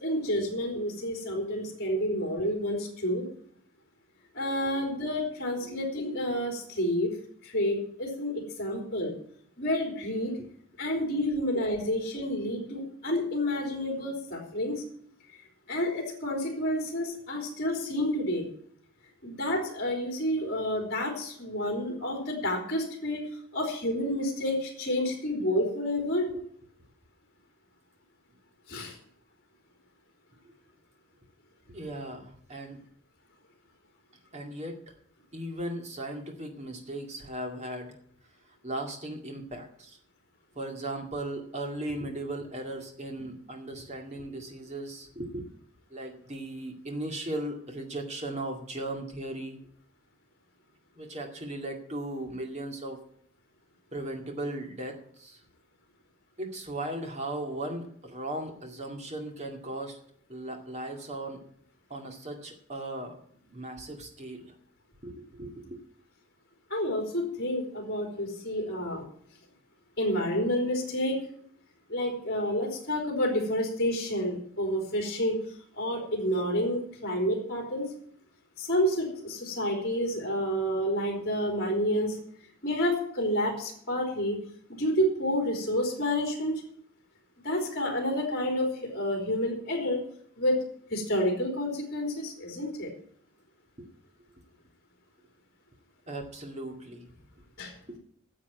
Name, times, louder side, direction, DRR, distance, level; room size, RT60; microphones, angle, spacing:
voice 1, 0.0-3.3 4.3-7.1 7.4-9.1 9.6-10.3 10.8-14.8 15.7-18.5 19.2-23.2 23.5-26.3 28.7-28.9 66.7-69.0 70.0-71.2 71.9-75.4 75.8-77.9 78.6-82.2 82.6-84.4 84.7-86.5 87.4-90.0 90.4-90.6 90.9-92.9 97.6-97.7, equal, 50° left, 1 dB, 3.6 m, -29 dB
voice 2, 31.7-32.8 34.3-34.9 35.3-38.0 38.6-40.0 40.6-45.5 45.9-49.6 51.0-53.0 53.9-55.4 56.4-60.0 60.3-61.4 61.9-63.2 63.5-64.5 65.0-65.8 93.8-93.9 96.1-97.1 97.9-98.0, right 1 dB, 35° right, 3 dB, 2.2 m, -37 dB
10.5 x 7.4 x 9.2 m, 0.63 s
head